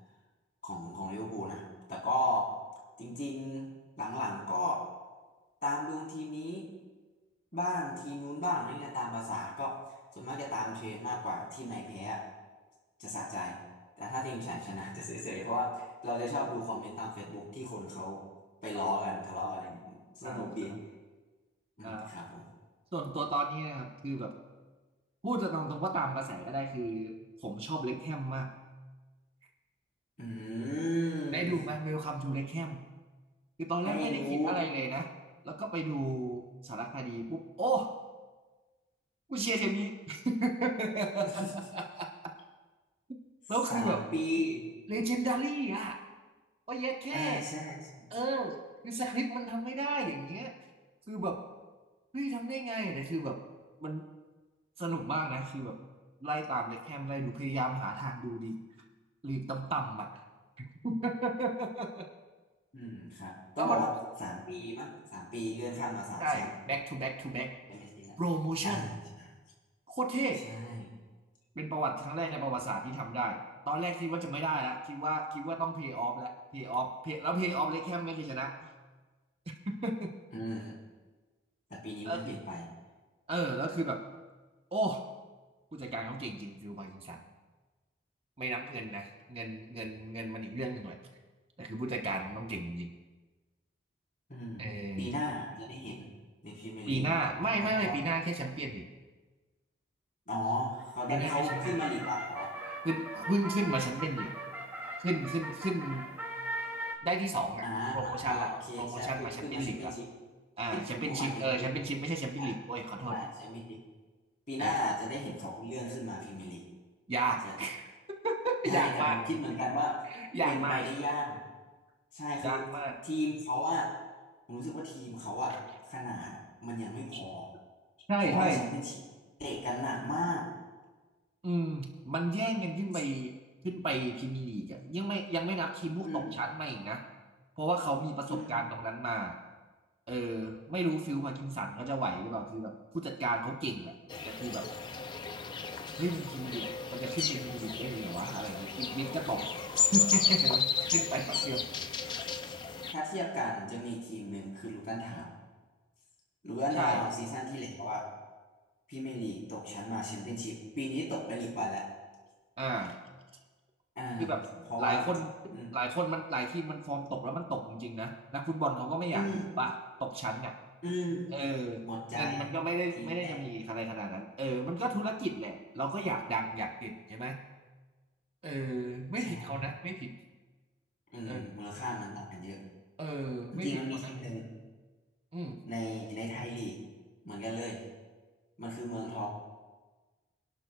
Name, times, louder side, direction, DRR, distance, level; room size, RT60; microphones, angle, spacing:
voice 1, 0.6-1.6 1.9-2.5 3.0-3.7 4.0-4.8 5.6-6.7 7.5-9.8 10.2-12.2 13.0-13.6 14.0-18.2 18.6-20.7 21.8-22.5 30.2-31.7 33.8-34.6 41.4-41.5 43.7-44.6 47.1-48.1 62.7-63.9 64.2-66.5 67.7-68.2 68.6-69.0 70.4-70.9 80.3-80.8 81.7-82.7 94.3-94.7 95.0-96.1 96.4-97.0 97.8-98.0 100.3-102.5 107.6-110.1 110.7-111.7 112.4-112.5 113.1-113.8 114.5-116.6 117.4-117.6 118.7-120.0 120.4-121.4 122.1-122.6 123.1-123.9 124.5-125.6 125.8-127.5 128.2-128.9 129.4-130.5 136.0-136.3 138.3-138.6 152.9-155.4 156.4-158.1 158.9-161.9 164.0-164.3 164.7-165.1 165.5-165.7 169.1-169.5 170.8-171.3 171.8-172.4 173.0-173.4 179.2-179.5 181.1-182.6 183.5-184.5 185.6-186.8 187.2-187.8 188.6-189.3, left 1 dB, 45° left, -2 dB, 3.8 m, -36 dB
voice 2, 22.9-24.3 25.2-27.1 27.4-28.6 31.3-32.9 33.6-35.1 35.4-37.9 39.3-42.1 43.5-44.0 44.9-46.0 46.7-47.4 48.1-50.5 51.1-51.4 52.1-53.4 53.8-54.1 54.8-55.8 56.2-58.6 59.2-60.1 60.6-62.1 63.6-63.8 66.2-67.6 68.2-68.9 69.9-70.4 71.6-73.4 73.7-78.7 79.5-80.1 82.0-82.4 83.3-84.0 84.7-85.0 85.7-87.2 88.4-90.9 91.6-92.9 94.6-95.1 96.9-98.9 101.1-101.8 102.8-104.3 105.0-106.1 107.0-107.7 107.9-108.5 108.8-109.9 110.6-113.2 114.6-114.8 117.1-117.8 118.2-119.2 120.2-120.8 122.4-122.9 127.1-127.2 128.1-128.6 131.4-133.3 133.6-137.0 137.6-139.4 140.1-143.9 144.3-144.7 146.0-149.4 149.7-151.6 156.8-157.0 162.6-163.0 164.2-164.4 164.8-165.3 165.7-169.7 170.0-170.6 171.3-171.8 172.1-177.4 178.4-180.1 181.3-181.4 183.0-184.1 185.3-185.6, right 2 dB, 30° right, 2 dB, 0.9 m, -34 dB
sound 1, 100.8-106.9, right 1 dB, 10° right, 2.5 m, -40 dB
sound 2, 144.1-152.9, left 7 dB, 25° left, 0.3 m, -32 dB
27.5 x 11.5 x 2.3 m, 1.3 s
head